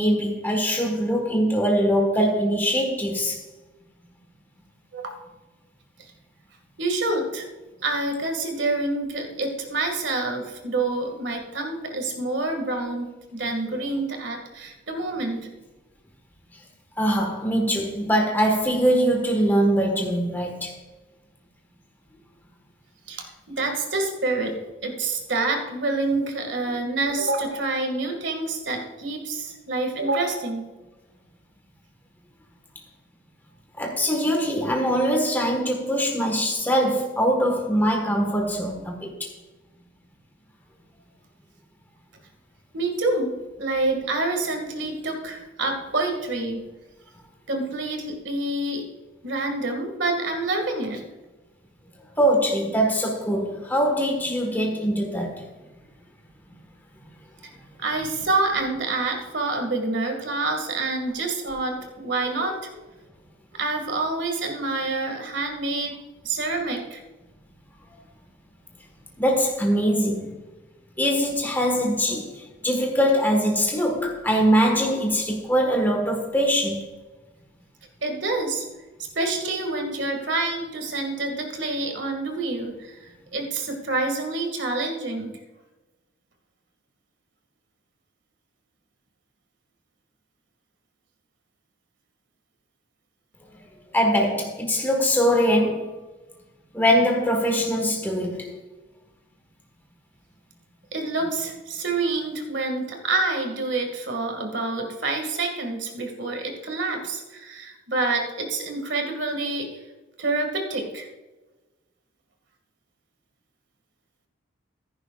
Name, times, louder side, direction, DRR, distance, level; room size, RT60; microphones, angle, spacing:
voice 1, 0.0-3.4 17.0-20.7 33.8-39.3 52.2-55.5 69.2-70.4 71.0-76.8 93.5-93.6 93.9-95.9 96.7-98.5, equal, 10° left, 1 dB, 1.4 m, -22 dB
voice 2, 6.8-7.5 7.8-15.5 23.1-30.6 42.7-46.6 47.5-48.9 49.2-51.1 57.4-57.5 57.8-62.7 63.5-66.0 66.2-67.0 78.0-78.6 79.2-83.0 83.3-85.4 100.9-109.7 110.2-111.1, right 2 dB, 65° right, 4 dB, 2.1 m, -27 dB
15.0 x 10.5 x 2.4 m, 1.2 s
head